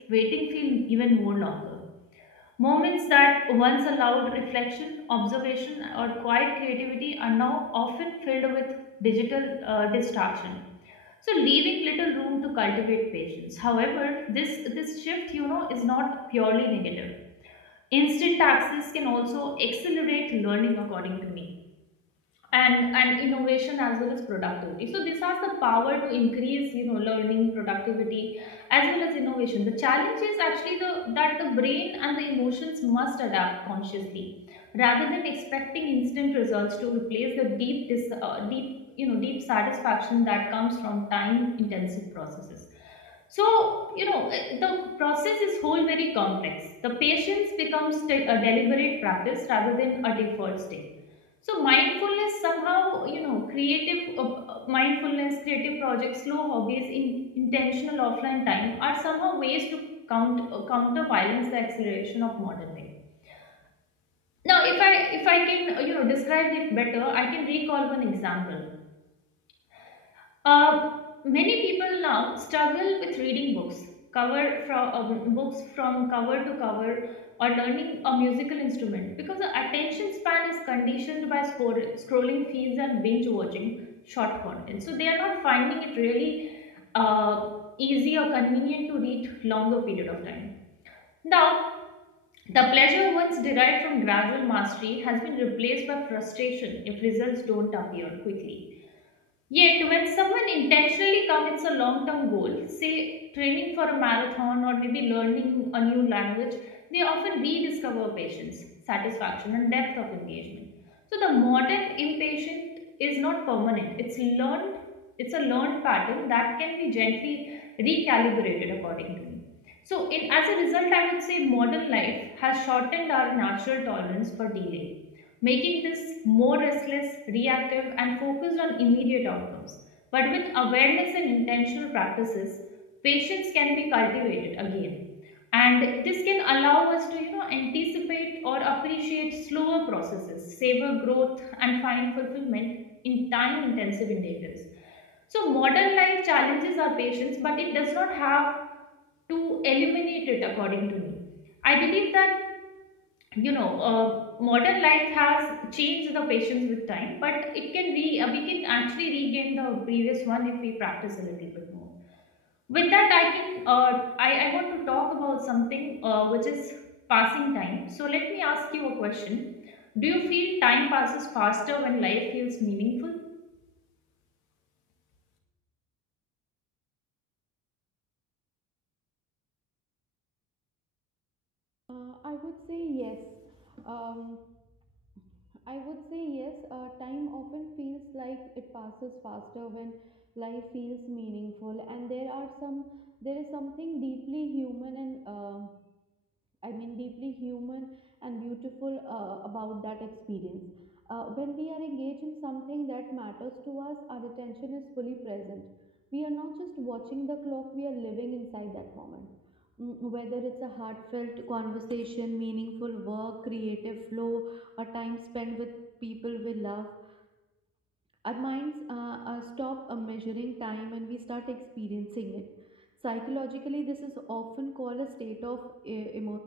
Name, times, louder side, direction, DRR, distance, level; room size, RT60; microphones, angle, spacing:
voice 1, 0.1-1.8 2.6-8.7 9.0-10.6 10.9-17.1 17.4-17.6 17.9-21.5 22.5-38.6 39.0-42.3 42.8-46.5 46.8-50.8 51.5-59.8 60.1-62.9 63.3-63.4 64.4-68.7 69.7-70.0 70.4-70.8 71.2-73.8 74.1-83.7 84.1-87.5 87.8-90.5 90.9-91.6 92.5-98.6 99.5-103.1 103.3-108.5 108.9-110.6 111.1-112.6 113.0-114.7 115.2-119.4 119.9-124.8 125.4-126.0 126.2-129.6 130.1-132.5 133.0-135.0 135.5-142.7 143.0-144.5 144.8-145.0 145.3-148.6 149.3-151.1 151.6-152.4 153.3-161.9 162.7-166.6 167.1-169.4 169.9-173.1, left 5 dB, 75° left, 4 dB, 2.5 m, -26 dB
voice 2, 181.9-183.2 183.8-184.4 185.7-190.0 190.4-192.9 193.2-195.7 196.6-197.9 198.2-200.6 201.1-205.6 206.1-209.3 209.8-215.7 216.0-216.9 218.2-222.4 223.0-226.4, right 2 dB, 10° right, 4 dB, 2.4 m, -37 dB
19.0 x 10.5 x 4.0 m, 1.1 s
hypercardioid pair, 60°, 45 cm